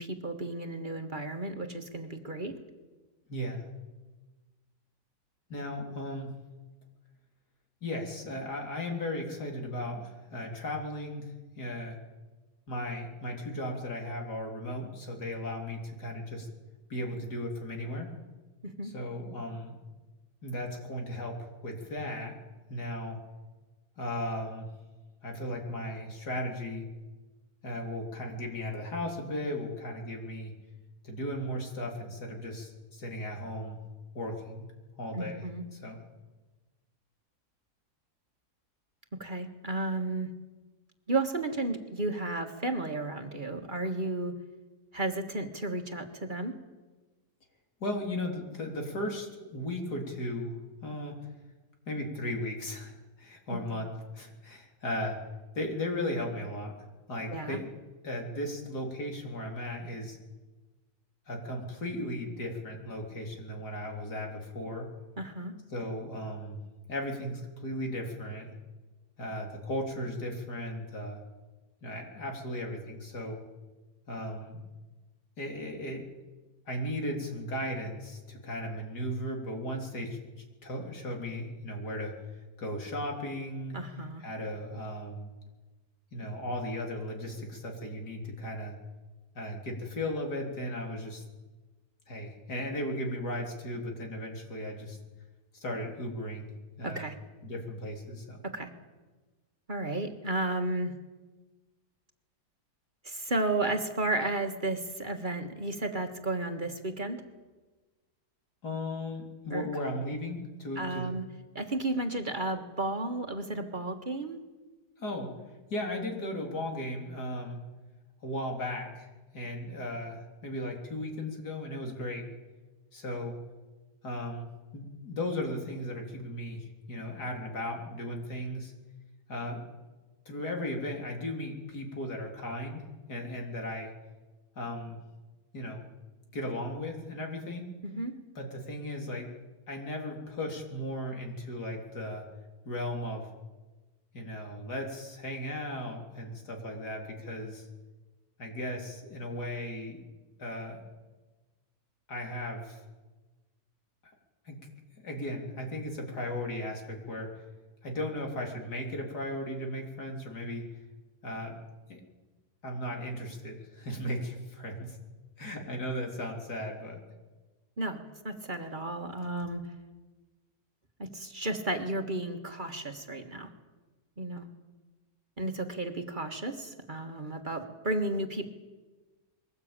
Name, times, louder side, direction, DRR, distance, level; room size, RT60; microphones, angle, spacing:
voice 1, 0.0-2.6 18.6-18.9 35.1-35.6 39.2-40.3 41.1-44.3 44.9-46.6 53.7-53.8 57.3-57.6 65.2-65.5 83.7-84.2 96.8-97.1 98.4-98.7 99.7-100.9 103.0-107.2 109.5-109.7 109.9-110.0 110.7-111.2 111.5-114.4 137.8-138.2 167.8-169.7 171.0-173.5 174.2-174.5 175.4-178.5, right 2 dB, 30° right, 5 dB, 1.7 m, -33 dB
voice 2, 3.3-3.6 5.5-6.4 7.8-11.3 11.6-12.0 12.7-16.5 16.9-18.1 18.8-19.8 20.4-22.4 22.7-23.2 24.0-24.7 25.2-26.9 27.6-30.5 31.0-33.8 34.1-34.7 35.0-35.4 35.7-36.0 47.8-50.6 50.8-51.2 51.9-52.9 53.2-55.2 55.5-56.7 57.1-57.7 58.0-60.2 61.3-64.9 65.7-66.6 66.9-68.5 69.2-71.2 71.8-73.4 74.1-74.6 75.4-76.1 76.7-80.2 80.6-82.1 82.6-83.8 84.2-85.3 86.1-88.8 89.4-91.2 92.1-95.0 95.5-96.5 96.8-97.1 97.4-98.4 108.6-111.2 115.0-115.3 115.7-117.6 118.2-122.3 122.9-123.4 124.0-124.5 124.7-128.7 129.3-129.6 130.3-132.8 133.1-133.9 134.6-135.0 135.5-135.8 136.3-137.7 138.4-139.3 139.7-142.3 142.6-143.3 144.1-147.7 148.4-150.0 150.4-150.8 152.1-152.8 154.5-154.6 155.0-157.3 157.8-160.7 161.2-161.6 161.9-162.0 162.6-165.0 165.4-167.0, left 1 dB, 90° left, 1 dB, 4.0 m, -36 dB
22.0 x 19.0 x 8.9 m, 1.2 s
omnidirectional pair, 1.7 m